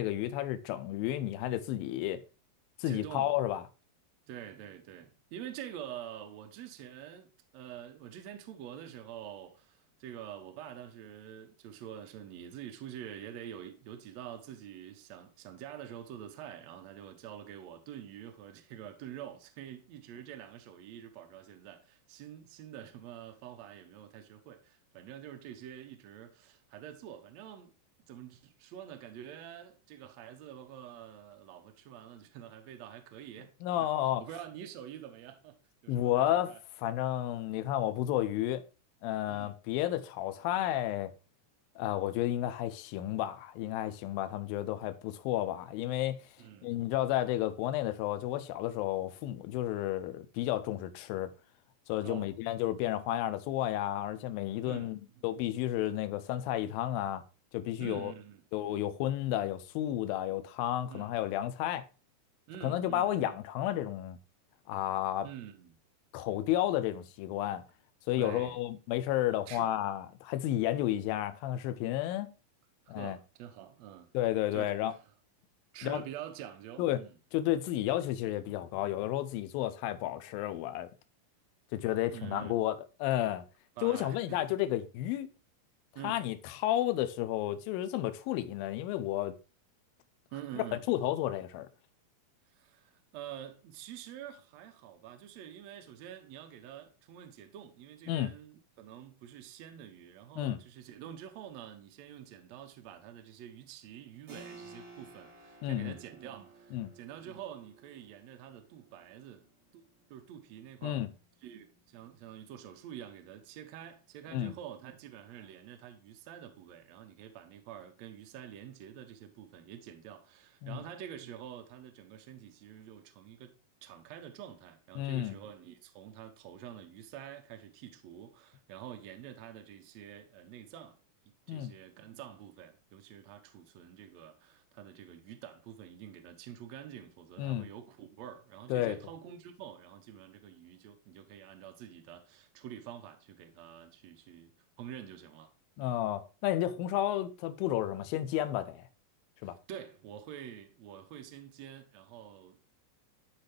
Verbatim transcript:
这个鱼它是整鱼，你还得自己自己解冻的。抛是吧？对对对，因为这个我之前呃，我之前出国的时候，这个我爸当时就说了，说你自己出去也得有一有几道自己想想家的时候做的菜，然后他就教了给我炖鱼和这个炖肉，所以一直这两个手艺一直保持到现在，新新的什么方法也没有太学会，反正就是这些一直还在做，反正。怎么说呢？感觉这个孩子包括老婆吃完了，觉得还味道还可以。那我不知道你手艺怎么样，有什么好的我菜？反正你看我不做鱼，嗯、嗯别的炒菜，呃，我觉得应该还行吧，应该还行吧，他们觉得都还不错吧，因为嗯嗯你知道，在这个国内的时候，就我小的时候，父母就是比较重视吃，所以就每哦天就是变着花样的做呀，而且每一顿嗯都必须是那个三菜一汤啊，就必须有嗯有有荤的，有素的，有汤，可能还有嗯凉菜。可能就把我嗯嗯养成了这种啊嗯，口叼的这种习惯，所以有时哎，候没事儿的话，还自己研究一下，看看视频，哎，呵，真好，嗯，就对对对，然后然后吃的比较讲究，对，嗯就对自己要求其实也比较高，有的时候自己做菜不好吃，我就觉得也挺难嗯，过的。嗯，就我想问一下，哎，就这个鱼，它嗯你掏的时候就是这么处理呢？因为我嗯是很嗯嗯。怵头做这个事儿。呃，其实还好吧，就是因为首先你要给它充分解冻，因为这嗯边可能不是鲜的鱼，然后嗯就是解冻之后呢，你先用剪刀去把它的这些鱼鳍、鱼尾这些部分先给它嗯剪掉，嗯剪掉之后，你可以沿着它的肚白子、肚就是肚皮那块儿嗯去相相当于做手术一样给它切开，切开之嗯后，它基本上是连着它鱼鳃的部位，然后你可以把那块儿跟鱼鳃连接的这些部分也剪掉。然后嗯它这个时候，它的整个身体其实就呈一个敞开的状态。然后这个时嗯候，你从它头上的鱼鳃开始剔除，然后沿着它的这些呃内脏、这嗯些肝脏部分，尤其是它储存这个它的这个鱼胆部分，一定给它清除干净，否则它会嗯，有苦味儿。然后这些对掏空之后，然后基本上这个鱼就你就可以按照自己的处理方法去给它去去烹饪就行了。哦，那你这红烧它步骤是什么？先煎吧得，是吧？对，我会我会先煎，然后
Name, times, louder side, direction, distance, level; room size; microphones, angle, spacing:
voice 1, 0.0-2.2 2.8-3.6 33.6-34.2 35.9-36.5 36.8-38.6 39.0-41.1 41.8-46.2 46.6-51.3 51.9-57.2 57.5-58.1 58.5-61.8 62.6-64.2 64.7-65.3 66.1-67.6 68.1-72.3 72.9-73.2 74.1-74.9 75.8-76.0 76.8-77.0 77.3-80.9 81.7-82.8 83.0-83.4 83.8-85.3 86.0-89.4 90.6-91.7 98.1-98.3 100.4-100.6 105.6-106.0 106.7-106.9 110.8-111.1 114.3-114.5 120.6-120.8 125.0-125.4 131.5-131.7 137.4-137.7 138.7-139.0 145.8-148.9 149.4-149.6, left 13 dB, 85° left, 2.4 m, -32 dB
voice 2, 2.8-3.4 4.3-7.3 7.5-27.7 28.1-33.5 33.8-35.5 35.8-36.6 39.3-39.5 46.4-46.8 52.0-52.3 54.6-55.2 57.8-58.4 60.9-61.2 62.5-63.4 65.2-65.8 68.1-68.6 69.5-69.7 72.9-74.1 74.5-75.0 75.7-77.2 82.1-82.5 83.8-84.6 85.9-86.2 90.3-90.8 92.5-109.4 109.7-109.8 110.1-111.0 111.4-123.5 123.8-131.0 131.5-144.5 144.8-145.5 145.8-146.0 149.4-152.7, right 10 dB, 70° right, 1.7 m, -47 dB
Keyboard (musical), 104.3-114.6, right 3 dB, 45° right, 3.0 m, -57 dB
11.5 x 4.0 x 3.3 m
omnidirectional pair, 4.1 m